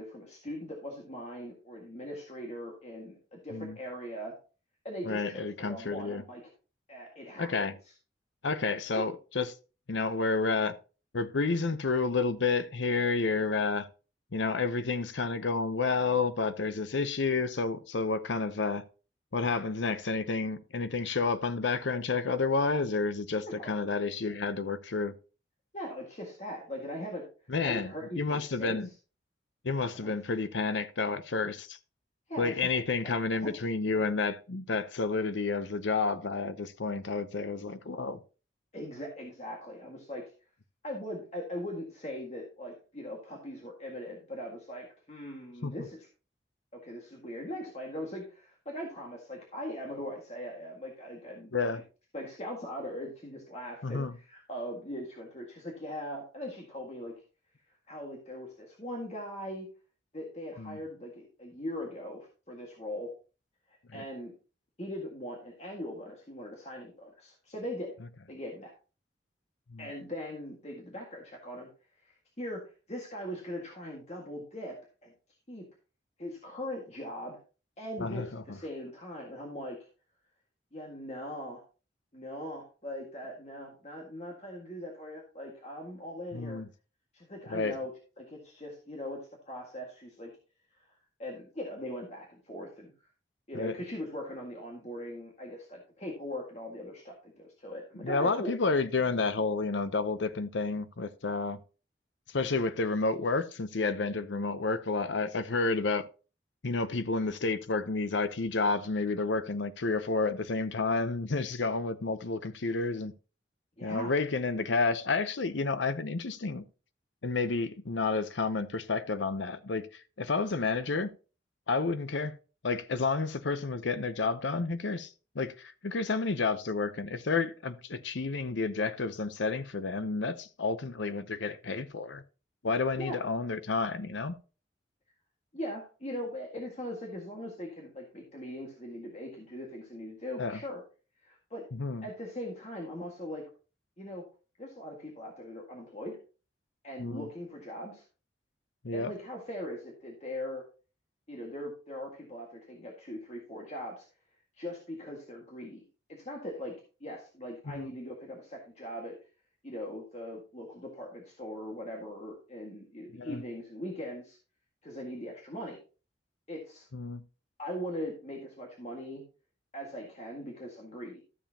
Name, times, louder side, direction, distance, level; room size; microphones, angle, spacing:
voice 1, 0.0-4.3 4.8-6.4 6.9-7.7 8.9-9.1 23.6-23.8 25.7-27.3 27.6-28.8 29.9-30.1 32.3-32.7 33.0-33.5 38.7-40.2 40.8-46.1 46.7-51.8 52.1-57.1 57.9-59.7 60.1-63.1 63.9-64.3 64.8-68.0 68.3-68.7 69.8-71.7 72.0-72.6 72.9-74.8 75.0-75.1 75.5-75.7 76.2-77.4 77.8-79.8 80.7-81.6 82.1-86.6 87.1-87.9 88.2-89.2 89.5-90.3 91.2-92.9 93.5-98.5 113.8-114.2 133.0-133.2 135.5-140.8 141.3-141.7 142.0-143.4 144.0-144.2 144.6-146.2 146.8-148.0 148.9-150.6 151.3-154.1 154.6-155.8 156.1-156.7 157.0-159.2 159.6-164.4 164.8-165.8 166.5-166.9 167.6-169.2 169.7-171.2, equal, 35° left, 1.8 m, -40 dB
voice 2, 5.0-6.2 7.4-7.7 8.4-9.5 9.9-10.7 11.1-13.9 14.3-18.8 19.3-25.1 27.5-27.9 28.2-28.9 29.6-31.8 32.4-38.2 45.6-45.7 51.5-51.8 53.8-54.2 60.6-60.8 63.9-64.0 69.7-69.9 78.0-78.6 86.3-86.7 87.5-87.8 93.5-93.7 97.9-101.6 102.3-106.1 106.6-113.1 113.8-116.6 117.2-119.9 120.2-121.1 121.7-122.3 122.6-132.2 132.6-134.4 140.4-140.6 141.7-142.1 147.0-147.3 148.8-149.1 157.7-157.9 163.1-163.4 166.9-167.2, left 4 dB, 80° left, 0.7 m, -30 dB
12.5 x 7.2 x 2.9 m
head